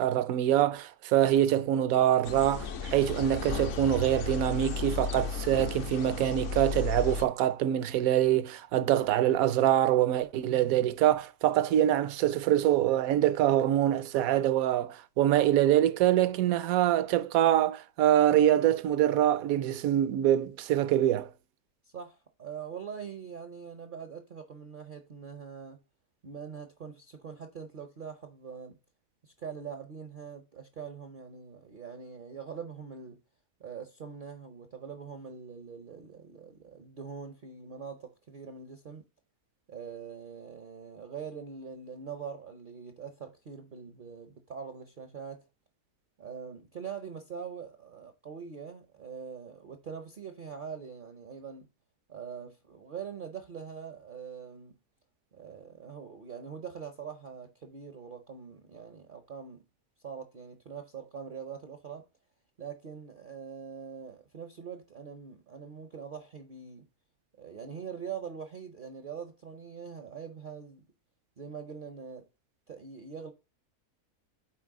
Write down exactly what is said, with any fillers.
الرقمية فهي تكون ضارة، حيث أنك تكون غير ديناميكي، فقط ساكن في مكانك، تلعب فقط من خلال الضغط على الأزرار وما إلى ذلك. فقط هي نعم ستفرز عندك هرمون السعادة و- وما إلى ذلك، لكنها تبقى آه، رياضات مضرة للجسم ب- بصفة كبيرة. صح. أه والله يعني أنا بعد أتفق من ناحية أنها بما أنها تكون في السكون. حتى أنت لو تلاحظ آه، أشكال لاعبينها أشكالهم يعني يعني يغلبهم ال- آه، السمنة، وتغلبهم ال- ال- ال- ال- ال- الدهون في مناطق كثيرة من الجسم. آه، غير ال- ال- النظر اللي يتأثر كثير بال- ب- بالتعرض للشاشات. آه، كل هذه مساوئ آه، قوية، آه، والتنافسية فيها عالية يعني أيضا. آه، ف- وغير أن دخلها آه، آه، هو يعني هو دخلها صراحة كبير، ورقم يعني أرقام صارت يعني تنافس أرقام الرياضات الأخرى. لكن آه، في نفس الوقت أنا أنا ممكن أضحي ب يعني هي الرياضة الوحيد يعني الرياضات الإلكترونية عيبها زي ما قلنا أن ت- يغلب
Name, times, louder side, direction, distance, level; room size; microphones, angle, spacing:
voice 1, 0.0-21.3, right 12 dB, 75° right, 1.0 m, -25 dB
sound 1, 2.2-7.3, left 5 dB, 65° left, 0.9 m, -34 dB
voice 2, 21.8-25.8 26.2-28.8 29.2-33.2 33.6-39.0 39.7-45.4 46.2-51.7 52.1-54.8 55.3-59.6 60.0-62.0 62.6-66.9 67.4-70.8 71.4-72.2 72.7-73.3, right 6 dB, 50° right, 0.6 m, -43 dB
7.2 x 4.4 x 3.6 m
omnidirectional pair, 1.6 m